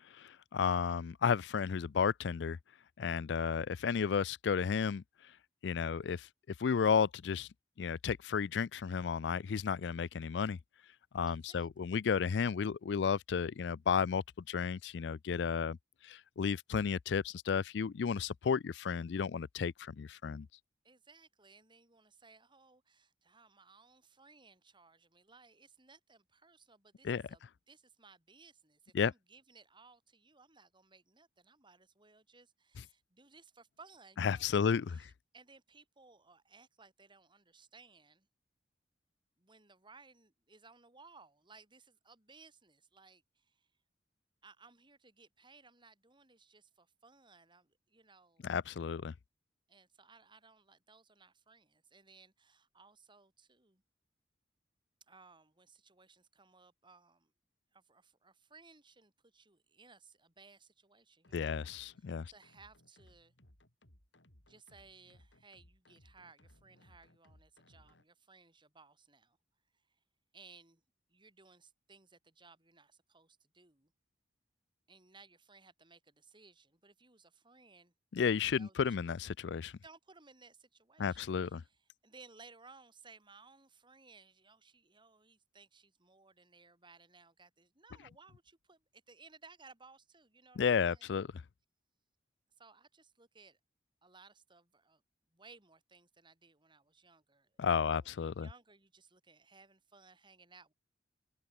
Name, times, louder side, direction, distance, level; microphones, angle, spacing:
voice 1, 0.2-2.6 3.0-5.0 5.6-6.3 6.6-7.5 7.8-10.6 11.1-15.8 16.0-20.5 27.0-27.2 28.9-29.1 34.2-34.9 48.4-49.1 61.3-62.3 78.1-79.7 81.0-81.6 90.6-91.3 97.6-98.5, left 6 dB, 70° left, 0.4 m, -32 dB
voice 2, 11.3-12.0 20.8-38.3 39.4-43.7 44.4-48.6 49.7-53.8 55.1-57.3 57.7-63.3 64.5-69.4 69.7-70.0 70.3-70.8 71.1-73.9 74.9-77.9 78.3-79.0 79.8-91.1 92.6-93.6 94.0-95.0 95.3-100.7, right 4 dB, 25° right, 5.3 m, -61 dB
sound 1, 61.2-68.1, left 1 dB, 90° left, 6.3 m, -64 dB
head